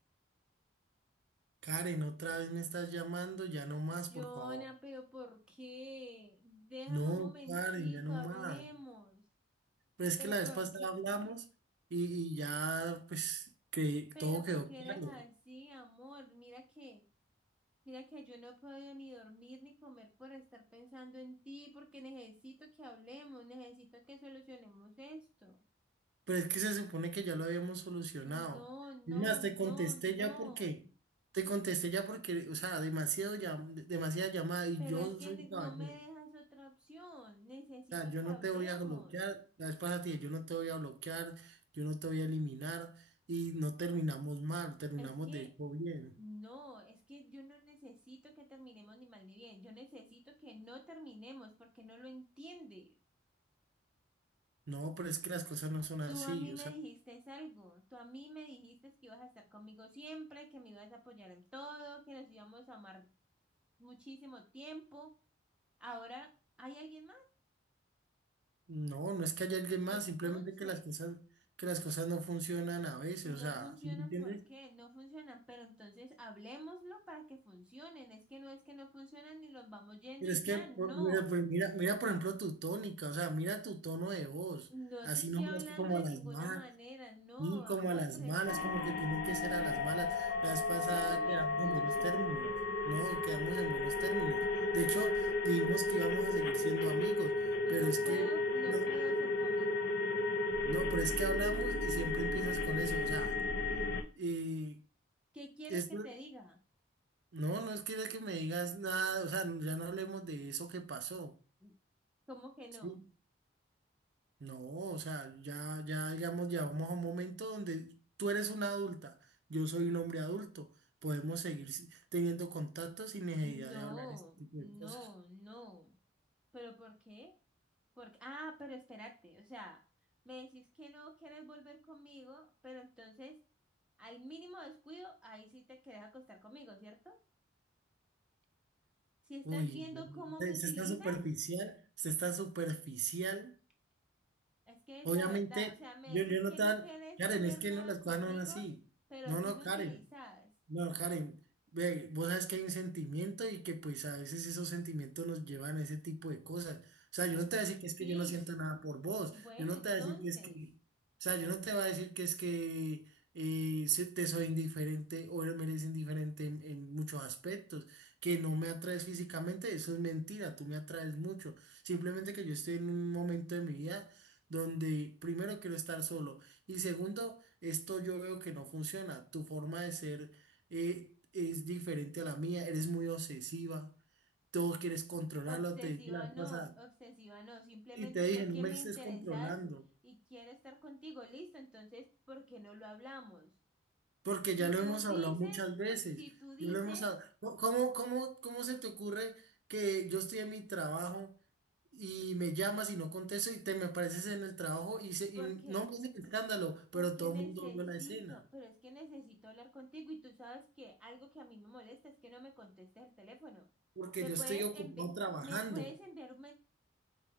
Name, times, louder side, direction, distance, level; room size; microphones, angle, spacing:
voice 1, 1.6-4.6 6.9-8.7 10.0-11.5 11.9-15.2 26.3-28.6 29.1-30.8 31.3-35.9 37.9-46.1 54.7-56.6 68.7-71.2 71.6-74.4 80.2-84.7 85.1-86.7 87.4-92.5 92.8-94.4 94.7-98.3 98.7-98.9 100.6-103.4 104.2-104.8 105.7-106.1 107.3-111.3 112.8-113.0 114.4-119.1 119.5-120.7 121.0-124.1 124.5-125.0 139.5-143.5 145.0-145.7 146.1-146.9 147.2-148.8 149.3-150.0 150.7-151.4 151.7-160.7 161.2-163.0 163.3-180.4 180.7-183.9 184.5-186.7 188.0-189.8 194.2-196.2 196.6-199.4 199.7-201.3 201.9-208.4 214.0-215.9, right 3 dB, 60° right, 0.5 m, -37 dB
voice 2, 4.1-9.2 10.2-10.7 11.2-11.4 14.1-17.1 17.9-25.6 28.2-30.9 34.8-39.2 45.0-45.5 46.2-52.9 56.1-63.1 63.8-65.1 65.8-66.3 66.6-67.2 69.9-70.9 73.2-81.3 84.7-88.7 90.7-92.2 97.7-99.9 105.3-106.6 111.6-111.7 112.3-113.0 123.4-126.0 126.5-127.3 128.0-129.8 130.2-133.4 134.0-137.2 139.3-141.2 144.7-146.2 146.5-148.6 149.1-150.5 157.3-157.7 158.0-158.5 159.3-160.6 185.5-189.6 190.0-193.5 194.6-195.6 196.2-197.0 205.4-205.9 206.9-213.7 214.2-215.1 215.4-216.5, equal, 5° right, 0.6 m, -50 dB
sound 1, 88.5-104.0, left 2 dB, 50° left, 0.5 m, -34 dB
4.6 x 2.2 x 3.4 m
head